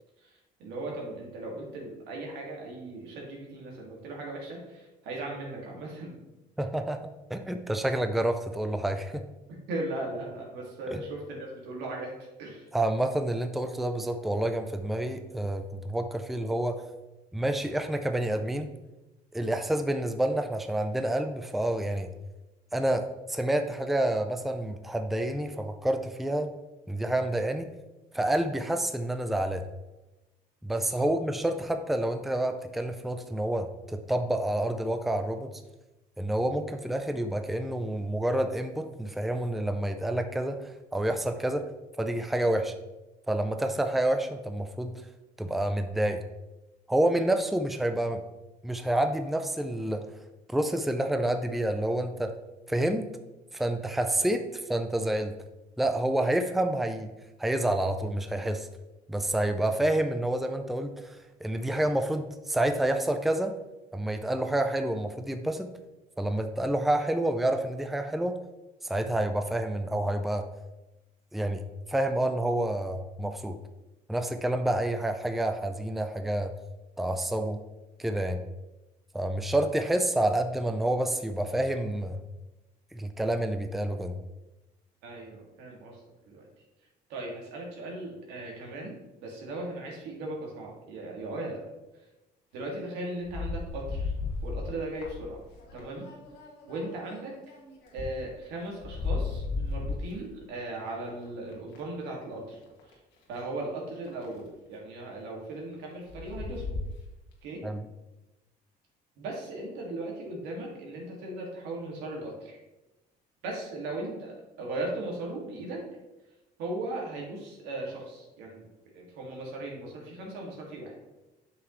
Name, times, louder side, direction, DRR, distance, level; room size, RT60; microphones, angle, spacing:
voice 1, 0.6-6.2 9.7-12.7 30.8-31.1 85.0-86.0 86.3-86.5 87.1-91.6 92.5-94.1 94.4-95.4 95.7-96.1 96.7-97.3 97.9-102.6 102.9-103.0 103.3-106.7 107.4-107.6 109.2-112.6 113.4-115.8 116.6-118.7 118.9-120.9, right 2 dB, 90° right, -2 dB, 2.2 m, -37 dB
voice 2, 6.6-7.0 7.3-9.3 10.9-11.0 12.7-16.8 17.3-18.7 19.3-22.1 22.7-26.5 26.9-27.7 28.1-29.6 30.6-35.6 36.2-41.7 42.0-42.7 43.3-44.9 45.4-46.2 46.9-48.2 48.6-50.0 50.5-52.3 52.7-53.1 53.5-55.4 55.8-57.1 57.4-58.7 59.1-61.1 61.4-63.6 63.9-65.7 66.2-68.4 68.8-70.5 71.3-71.6 71.9-73.6 74.1-76.5 77.0-77.6 78.0-78.4 79.1-82.2 82.9-84.2 107.6-107.9, right 1 dB, ahead, 7 dB, 0.5 m, -28 dB
sound 1, 93.2-98.2 98.6-100.1 100.9-101.8 102.5-102.9 103.4-103.5 104.1-104.4 105.8-105.9 106.1-106.9, left 4 dB, 90° left, 1.8 m, -35 dB
8.0 x 5.7 x 3.2 m, 1.0 s
cardioid pair, 110°, 17 cm